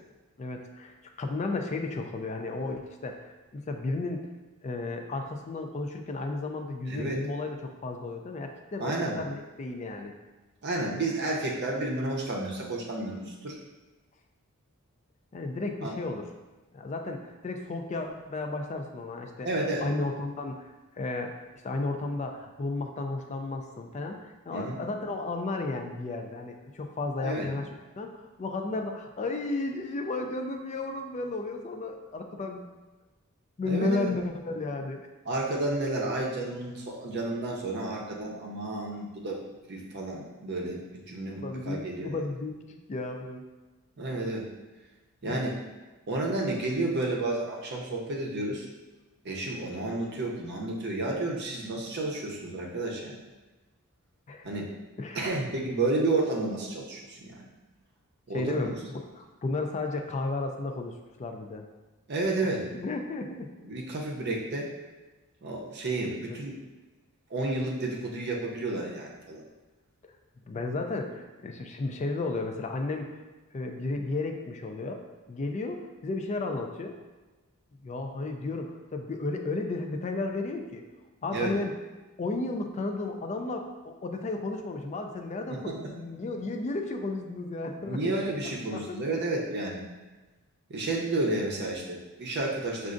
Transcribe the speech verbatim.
Evet. Kadınların da şeyi de çok oluyor, hani, o, işte, mesela birinin, eee, arkasından konuşurken aynı zamanda yüzüne gülme Evet. olayı da çok fazla oluyor, değil mi? Erkeklerde o kadar Aynen. net değil yani. Aynen. Biz erkekler birinden hoşlanmıyorsak hoşlanmıyoruzdur. Yani direkt bir şey Ha. olur. Ya zaten direkt soğuk yapmaya başlarsın ona, işte, Evet, aynı evet. ortamdan, eee, işte, aynı ortamda bulunmaktan hoşlanmazsın falan. Ya, Hı o hı. zaten o anlar yani bir yerde, hani, çok fazla yak Evet. yanaşmadan. Ama kadınlar da "Ay cicim, ay canım, yavrum" falan oluyor. Sonra arkadan ne Evet, neler evet. neler yani. Arkadan neler? Ay canımın so- canımdan sonra arkadan aman bu da bir falan böyle bir cümle Bu da bir mutlaka değişik, geliyor bu da yani. bir değişik ya falan. Evet, evet. Yani o nedenle geliyor böyle bazen akşam sohbet ediyoruz. Eşim onu anlatıyor, bunu anlatıyor. Ya diyorum siz nasıl çalışıyorsunuz arkadaş ya? Hani peki böyle bir ortamda nasıl çalışıyorsun yani? Şey değil mi? Oturamıyorsun. Bu, bunlar sadece kahve arasında konuşmuşlar bir de. Evet, evet. Bir coffee break'te o şeyi bütün on yıllık dedikoduyu yapabiliyorlar yani falan. Ben zaten e, şi- şimdi şeyde oluyor, mesela annem e, bir, bir yere gitmiş oluyor. Geliyor, bize bir şeyler anlatıyor. Ya hani diyorum, tabii öyle öyle de- detaylar veriyor ki. Abi hani Evet. ben on yıllık tanıdığım adamla o, o detayı konuşmamışım abi, sen nereden ko- niye niye niye öyle bir şey konuştunuz yani? Niye öyle bir şey konuştunuz? Evet, evet yani. E şeyde de öyle mesela işte. İş arkadaşları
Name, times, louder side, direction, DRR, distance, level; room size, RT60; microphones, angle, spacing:
voice 1, 0.4-4.3 4.6-10.1 15.3-16.3 16.7-19.5 19.8-20.7 21.0-21.4 21.6-27.7 28.0-28.1 28.4-32.7 33.6-35.0 41.4-43.4 45.3-45.4 54.3-54.5 55.0-55.2 58.3-61.6 62.8-63.5 66.0-66.4 70.5-73.2 73.5-75.0 75.3-77.0 77.8-80.8 81.2-81.8 82.2-88.3 88.7-89.0, left 3 dB, 30° left, 5 dB, 0.3 m, -33 dB
voice 2, 6.9-7.2 8.8-9.2 10.6-13.6 15.8-15.9 19.4-19.8 24.5-24.8 27.2-27.5 33.6-34.1 35.3-39.4 39.7-42.2 44.0-44.5 45.2-45.5 46.1-48.7 49.2-53.2 54.4-54.7 55.1-57.4 58.3-58.7 62.1-62.6 63.6-64.7 65.4-66.6 67.3-69.4 81.3-81.5 85.5-85.8 87.8-89.8 90.7-92.9, right 2 dB, 50° right, -2 dB, 0.6 m, -31 dB
6.1 x 2.4 x 2.5 m, 1.2 s
head